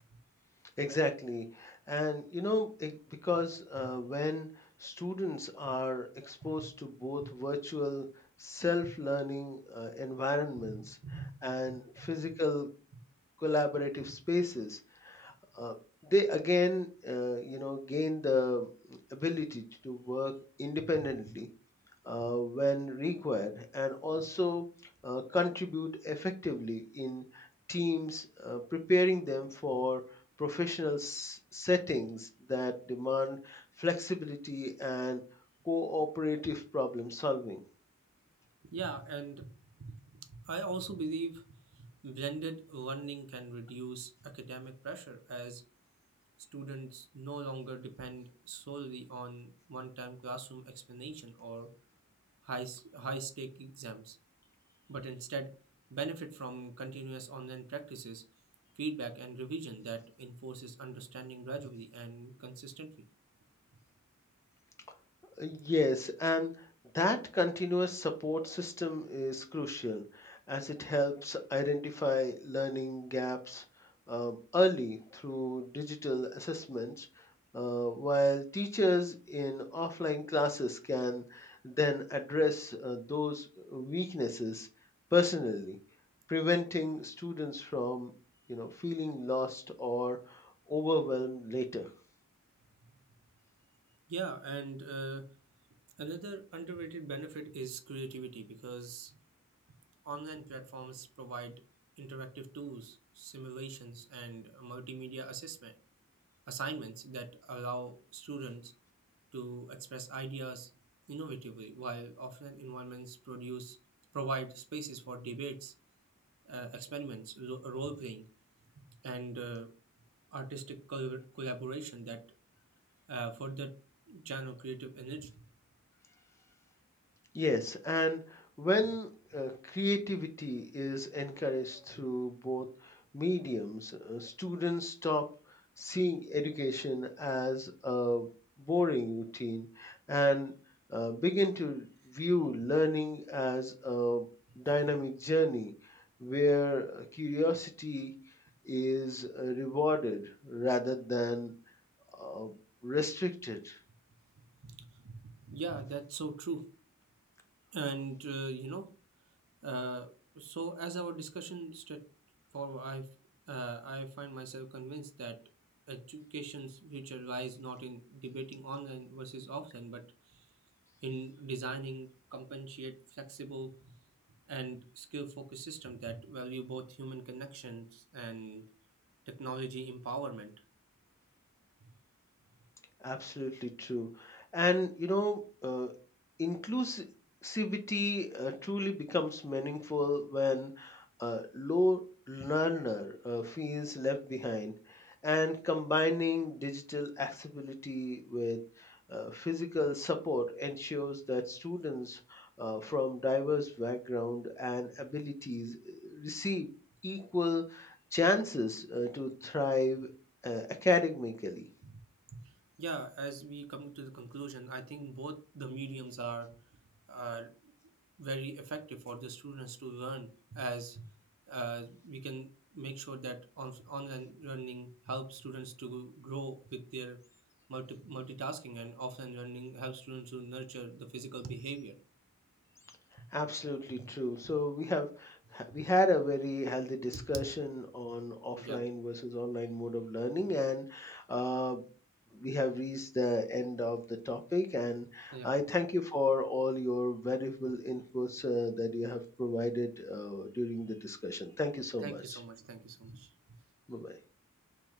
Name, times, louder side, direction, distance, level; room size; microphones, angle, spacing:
voice 1, 0.8-8.1 8.4-12.7 13.4-15.8 16.0-20.3 20.6-21.5 22.0-24.6 25.0-30.0 30.4-35.2 35.6-37.6 65.4-66.7 66.9-73.6 74.1-77.3 77.5-84.7 85.1-85.8 86.3-88.1 88.5-91.9 127.3-135.3 135.8-138.3 138.6-140.5 140.9-144.3 144.6-148.1 148.6-151.5 152.1-152.5 152.8-153.8 183.0-185.9 186.4-187.0 187.4-192.0 192.3-206.7 207.0-210.1 210.4-211.6 233.3-241.8 242.3-252.4 253.9-254.2, left 1 dB, 15° left, 0.4 m, -33 dB
voice 2, 38.7-39.5 39.8-40.0 40.4-41.4 41.8-45.6 46.5-51.7 52.4-54.2 54.9-55.5 55.9-58.2 58.8-62.9 94.1-95.2 96.0-99.2 100.1-101.5 102.0-105.7 106.5-108.7 109.3-110.7 111.1-113.8 114.1-115.7 116.5-118.2 119.0-119.7 120.3-122.2 123.1-123.7 124.1-125.3 154.6-156.6 157.7-158.9 159.6-162.0 162.5-163.0 163.5-165.4 165.9-170.0 170.3-170.4 171.0-173.7 174.5-178.6 179.3-180.5 211.8-211.9 212.3-212.4 212.8-216.5 217.1-217.7 218.2-221.1 221.5-227.2 227.7-231.9 234.0-234.1 238.5-238.8 245.3-245.5 252.0-253.3, right 4 dB, 70° right, 0.6 m, -41 dB
3.9 x 2.8 x 2.9 m
head